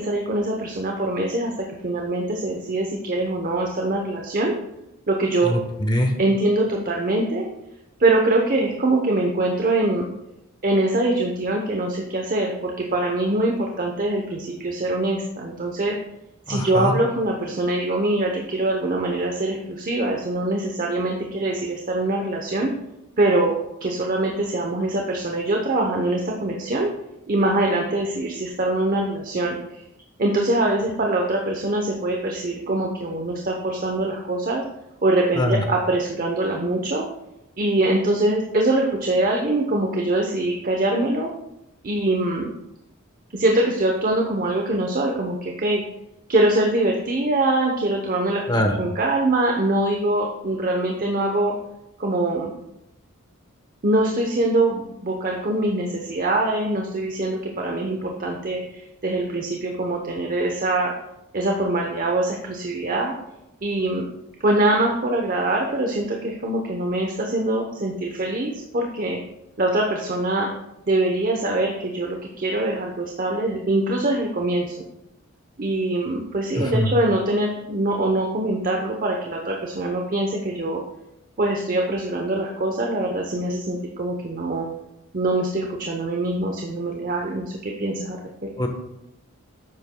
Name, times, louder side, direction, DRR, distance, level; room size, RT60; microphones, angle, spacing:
voice 1, 0.0-1.5 1.8-4.6 5.1-5.6 6.2-7.5 8.0-10.0 10.6-16.0 16.5-22.7 23.2-26.9 27.3-29.8 30.2-34.6 35.0-37.0 37.6-41.3 41.8-42.5 43.3-45.8 46.3-51.5 52.0-52.5 53.8-60.9 61.3-63.1 63.6-64.0 64.4-69.2 69.6-70.5 70.9-74.7 75.6-80.8 81.4-84.7 85.1-88.5, right 2 dB, 40° right, 1 dB, 0.8 m, -23 dB
voice 2, 5.4-6.1 16.5-16.9 35.3-35.6 48.5-48.7 76.6-76.9 88.6-88.7, left 1 dB, 20° left, 4 dB, 1.0 m, -22 dB
10.5 x 7.8 x 2.2 m, 0.86 s
head